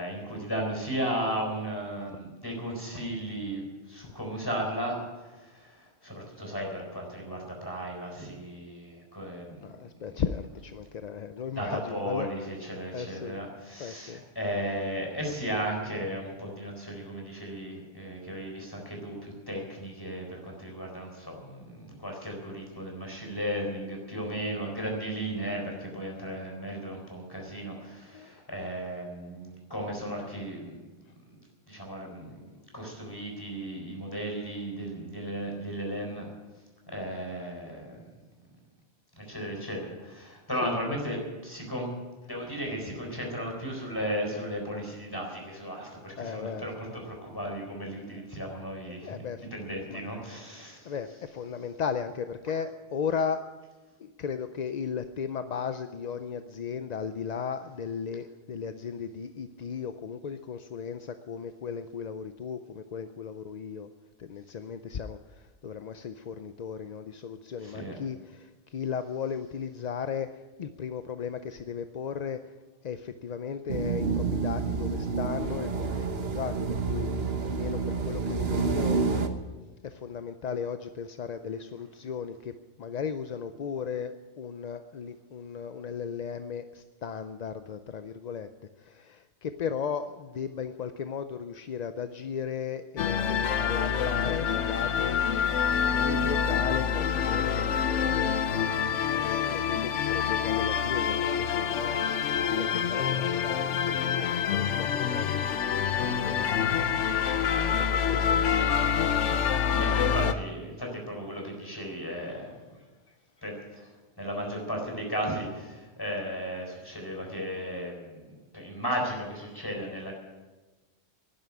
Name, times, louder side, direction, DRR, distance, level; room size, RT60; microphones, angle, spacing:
voice 1, 0.0-9.7 11.6-30.8 31.7-32.4 32.7-36.3 36.9-38.1 39.2-41.2 41.4-41.9 42.3-50.9 67.6-68.0 109.7-112.5 113.4-113.9 114.2-120.1, equal, 20° left, 0 dB, 4.1 m, -35 dB
voice 2, 9.6-12.3 12.9-13.4 13.8-14.2 28.1-28.3 40.6-40.7 46.2-46.7 49.0-49.5 49.9-50.0 50.8-53.4 54.0-63.9 64.2-72.5 72.8-77.1 77.4-79.0 79.8-88.5 88.8-95.5 95.8-98.4 98.8-106.9 107.4-109.8 112.3-112.4, left 7 dB, 50° left, 9 dB, 0.5 m, -36 dB
sound 1, 73.7-79.3, right 4 dB, 60° right, 1.3 m, -29 dB
sound 2, 93.0-110.3, left 7 dB, 85° left, 1.1 m, -27 dB
11.5 x 11.0 x 9.8 m, 1.2 s
omnidirectional pair, 1.2 m